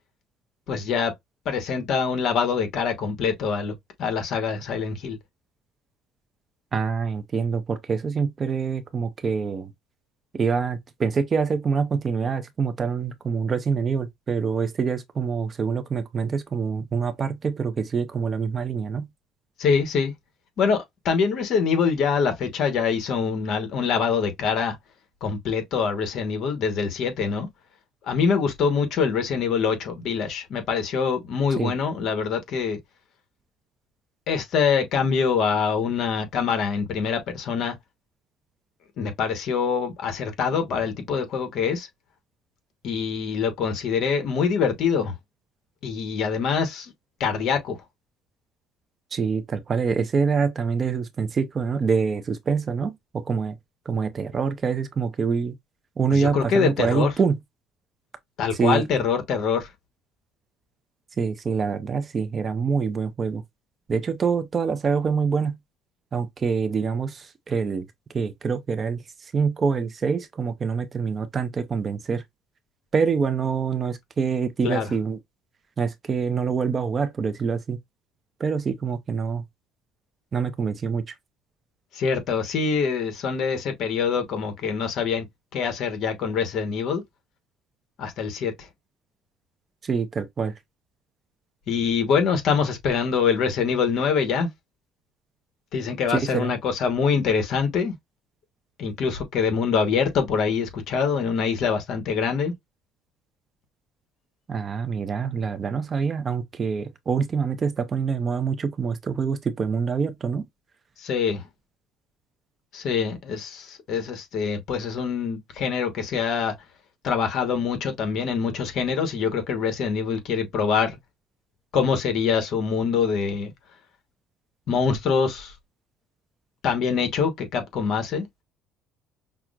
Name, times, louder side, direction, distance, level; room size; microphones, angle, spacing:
voice 1, 0.7-1.1 1.4-3.7 4.0-5.2 19.6-20.1 20.6-24.8 25.2-27.5 28.1-32.8 34.3-37.7 39.0-41.9 42.8-45.1 45.8-46.9 47.2-47.8 56.1-57.1 58.4-59.7 74.6-74.9 81.9-85.3 85.5-87.0 88.0-88.5 91.7-94.5 95.7-97.9 98.8-102.5 111.0-111.4 112.7-116.5 117.0-121.0 121.7-123.5 124.7-125.5 126.6-128.3, left 6 dB, 55° left, 1.0 m, -24 dB
voice 2, 6.7-9.7 10.3-19.1 31.6-31.7 49.1-53.5 53.9-55.5 56.0-57.4 58.6-58.8 61.2-63.4 63.9-65.5 66.1-67.9 68.1-69.0 69.3-72.2 72.9-75.2 75.8-77.8 78.4-79.4 80.3-81.0 89.8-90.5 96.1-96.5 104.5-110.4, right 5 dB, 25° right, 0.4 m, -25 dB
5.7 x 2.0 x 2.3 m
cardioid pair, 145°, 0 cm